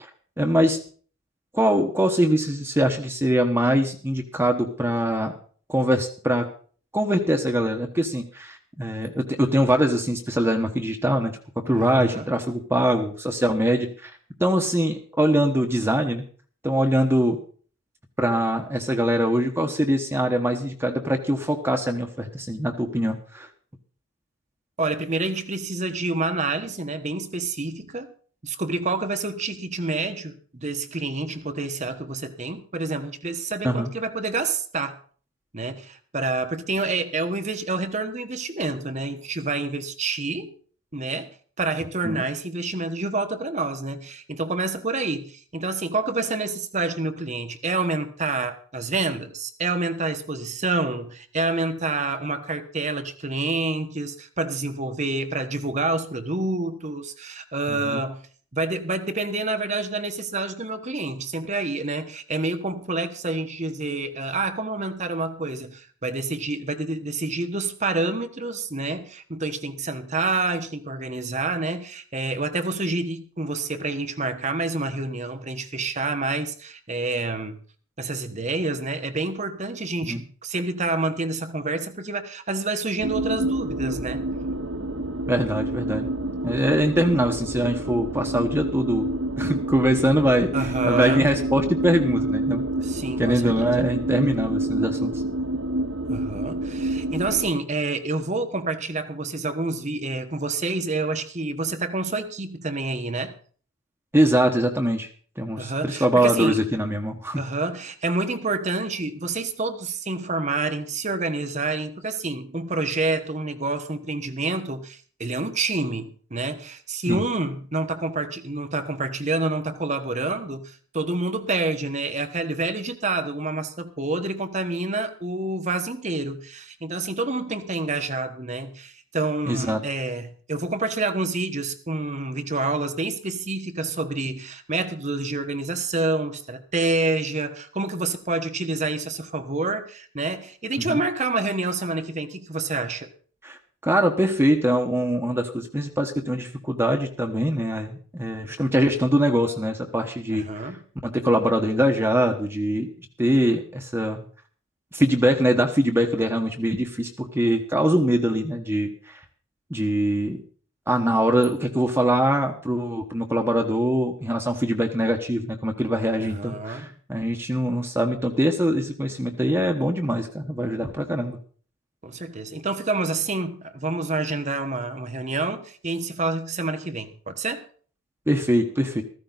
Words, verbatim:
É, mas qual, qual serviço você acha que seria mais indicado para conversa, para converter essa galera? Porque assim, é, eu, te- eu tenho várias assim especialidades em marketing digital, né? Tipo copywriting, tráfego pago, social media. Então, assim, olhando o design, né? Então, olhando para essa galera hoje, qual seria assim, a área mais indicada para que eu focasse a minha oferta, assim, na tua opinião? Olha, primeiro a gente precisa de uma análise, né, bem específica, descobrir qual que vai ser o ticket médio desse cliente em potencial que você tem. Por exemplo, a gente precisa saber quanto que Aham, ele vai poder gastar, né? Pra, porque tem, é, é, o, investi- é o retorno do investimento, né? A gente vai investir, né? Para retornar sim. esse investimento de volta para nós, né? Então começa por aí. Então, assim, qual que vai ser a necessidade do meu cliente? É aumentar as vendas? É aumentar a exposição? É aumentar uma cartela de clientes para desenvolver, para divulgar os produtos? Uhum. Ah, vai, de- vai depender, na verdade, da necessidade do meu cliente, sempre aí, né? É meio complexo a gente dizer, ah, como aumentar uma coisa? Vai decidir, vai de- decidir dos parâmetros, né? Então a gente tem que sentar, a gente tem que organizar, né? É, eu até vou sugerir com você para a gente marcar mais uma reunião, para a gente fechar mais. é, essas ideias, né? É bem importante a gente Uhum. sempre estar mantendo essa conversa, porque vai- às vezes vai surgindo outras dúvidas, né? Verdade, verdade. É, é interminável, assim, se a gente for passar o dia todo conversando, vai, vai vir Aham, resposta e pergunta, né? Então, sim, com querendo ou não, certeza. é interminável, assim, os assuntos. Aham. Então, assim, é, eu vou compartilhar com vocês alguns vi é, com vocês. é, Eu acho que você está com sua equipe também aí, né? Exato, exatamente. Tem uns Aham. três Porque colaboradores assim, aqui na minha mão. aham, é muito importante vocês todos se informarem, se organizarem, porque assim, um projeto, um negócio, um empreendimento, ele é um time, né? Se Sim, um não está comparti não tá compartilhando, não está colaborando, todo mundo perde, né? É aquele velho ditado, uma maçã podre contamina o vaso inteiro. Então, assim, todo mundo tem que estar engajado, né? Então, exato. é, eu vou compartilhar alguns vídeos com videoaulas bem específicas sobre métodos de organização, estratégia, como que você pode utilizar isso a seu favor, né? E a gente vai Uhum. marcar uma reunião semana que vem. O que que você acha? Cara, perfeito. É um- uma das coisas principais que eu tenho dificuldade também, né? É justamente a gestão do negócio, né? Essa parte de Aham, manter colaborador engajado, de, de ter essa feedback, né? Dar feedback ele é realmente bem difícil, porque causa um medo ali, né? De de ah, na hora, o que é que eu vou falar pro, pro meu colaborador em relação ao feedback negativo, né? Como é que ele vai reagir? Então, aham. a gente não, não sabe. Então, ter essa, esse conhecimento aí é bom demais, cara. Vai ajudar pra caramba. Com certeza. Então ficamos assim. Vamos agendar uma, uma reunião e a gente se fala semana que vem. Pode ser? Perfeito, perfeito.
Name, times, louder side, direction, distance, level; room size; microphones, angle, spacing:
voice 1, 0.4-0.8 1.5-5.3 5.7-6.4 6.9-11.3 11.6-14.1 14.4-16.2 16.6-17.4 18.2-23.5 33.6-33.9 42.0-42.2 57.7-58.0 80.1-80.2 85.3-86.1 86.4-90.5 90.8-92.6 93.2-95.2 104.1-105.1 105.4-107.4 117.1-117.2 129.5-129.8 140.8-141.0 143.4-150.7 151.0-152.9 153.2-154.2 154.9-159.2 159.7-160.4 160.9-171.4 178.3-179.0, equal, 10° right, 1.2 m, -23 dB
voice 2, 11.7-12.3 24.8-28.1 28.4-35.0 35.5-40.5 40.9-41.3 41.6-58.2 58.5-77.6 78.0-84.2 90.5-91.3 92.8-93.9 96.1-103.3 105.6-106.6 107.3-143.1 150.3-150.8 166.2-166.9 172.0-177.6, right 3 dB, 35° right, 1.2 m, -28 dB
sound 1, 83.0-97.5, right 1 dB, 65° right, 1.6 m, -28 dB
14.5 x 14.5 x 4.0 m
head